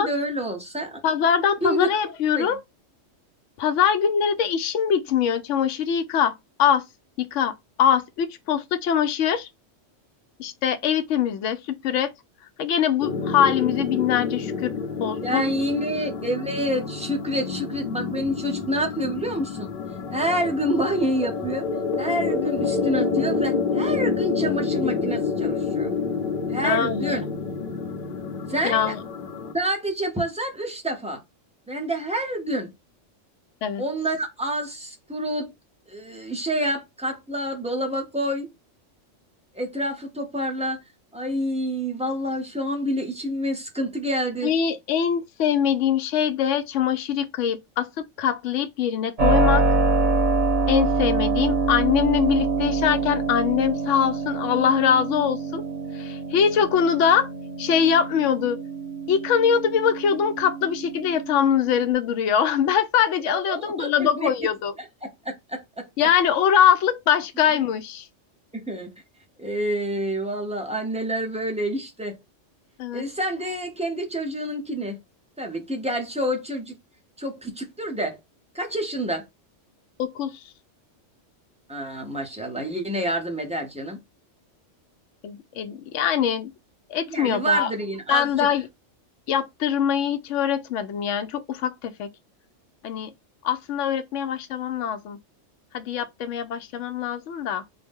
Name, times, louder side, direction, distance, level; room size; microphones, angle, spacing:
voice 1, 0.0-1.0 1.6-1.9 2.4-2.5 15.2-19.7 20.1-21.7 22.0-25.9 26.5-27.2 28.5-28.9 29.5-31.2 31.7-32.7 33.8-35.5 35.9-38.5 39.5-40.8 41.1-44.5 63.3-64.3 65.0-65.9 68.5-68.9 69.4-72.2 72.9-75.0 75.4-76.8 77.2-78.2 78.5-79.2 81.7-84.0 87.1-88.5, right 1 dB, 5° right, 0.5 m, -28 dB
voice 2, 1.0-2.6 3.6-6.3 6.6-6.8 7.2-9.5 10.4-12.1 12.6-14.7 15.0-15.5 26.6-27.2 28.6-29.0 33.6-33.8 44.4-49.6 50.7-55.6 55.9-57.3 57.6-58.6 59.1-64.7 66.0-68.1 72.8-73.0 80.0-80.4 85.2-86.5 86.9-87.7 88.1-88.6 89.3-92.1 92.8-93.1 93.4-95.2 95.7-97.6, left 8 dB, 75° left, 0.9 m, -23 dB
sound 1, 13.0-29.5, left 5 dB, 50° left, 0.7 m, -28 dB
Keyboard (musical), 49.2-61.9, right 3 dB, 65° right, 1.6 m, -25 dB
4.0 x 2.1 x 3.5 m
omnidirectional pair, 1.3 m